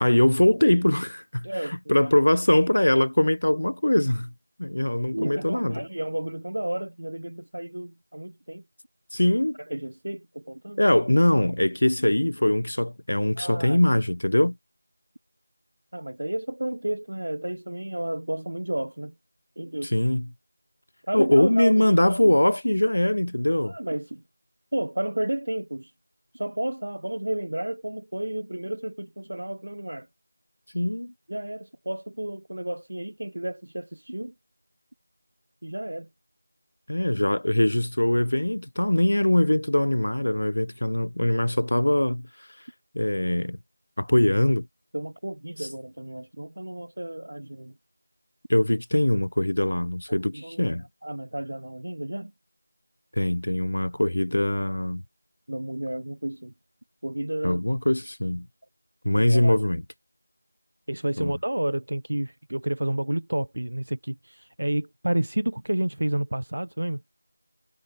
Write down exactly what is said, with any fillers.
Aí eu voltei pro, Certo. pra aprovação pra ela comentar alguma coisa. E ela não Pô, mas comentou não, nada. aí é um bagulho tão da hora, você já devia ter saído há muito tempo. Sim, Será que é de você que ficou faltando? é, o- não, é que esse aí foi um que só é um que só tem Ah, imagem, entendeu? ah, mas aí é só por um texto, né? Thaís também, elas gostam muito de off, né? Meu Deus. Sim. Tá Ou, ou legal já me o mandava o episódio. off e já era, entendeu? Ah, mas, pô, para não perder tempo, só posta, ah, vamos relembrar como foi o primeiro circuito funcional aqui no Mar. Sim. Já era, só posta com, com o negocinho aí, quem quiser assistir, assistiu, e já era. É, já registrou o evento e tal. Nem era um evento da Unimar, era um evento que a Uni- Unimar só tava é, apoiando. Tem uma corrida agora também, acho que não tá na nossa agenda. Eu vi que tem uma corrida lá, não sei do que que é. Ah, mas tá já na agenda já? Tem, tem uma corrida, Da mulher, alguma coisa assim. Corrida. alguma coisa assim. Mães em Movimento. Isso vai ser mó Hum. da hora. Tem que... Eu queria fazer um bagulho top nesse aqui. É parecido com o que a gente fez ano passado, você lembra?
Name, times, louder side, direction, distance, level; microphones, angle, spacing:
voice 1, 0.0-1.5 1.9-4.3 4.6-5.8 9.1-9.6 10.8-14.6 19.8-20.3 21.1-23.8 30.7-31.1 36.9-42.3 42.9-43.6 44.0-44.7 48.5-50.9 53.2-55.0 57.4-58.5 59.0-59.8 61.2-61.3, left 1 dB, 70° left, 0.8 m, -22 dB
voice 2, 1.4-1.8 5.1-8.6 9.6-10.8 13.4-13.8 15.9-19.1 19.6-19.9 21.1-22.4 23.6-24.2 24.7-25.9 26.3-30.1 31.3-34.3 35.6-36.1 44.9-47.8 50.1-52.3 55.5-56.5 57.0-57.6 59.1-59.6 60.9-67.0, right 1 dB, 75° right, 1.0 m, -31 dB
figure-of-eight pair, 180°, 0 cm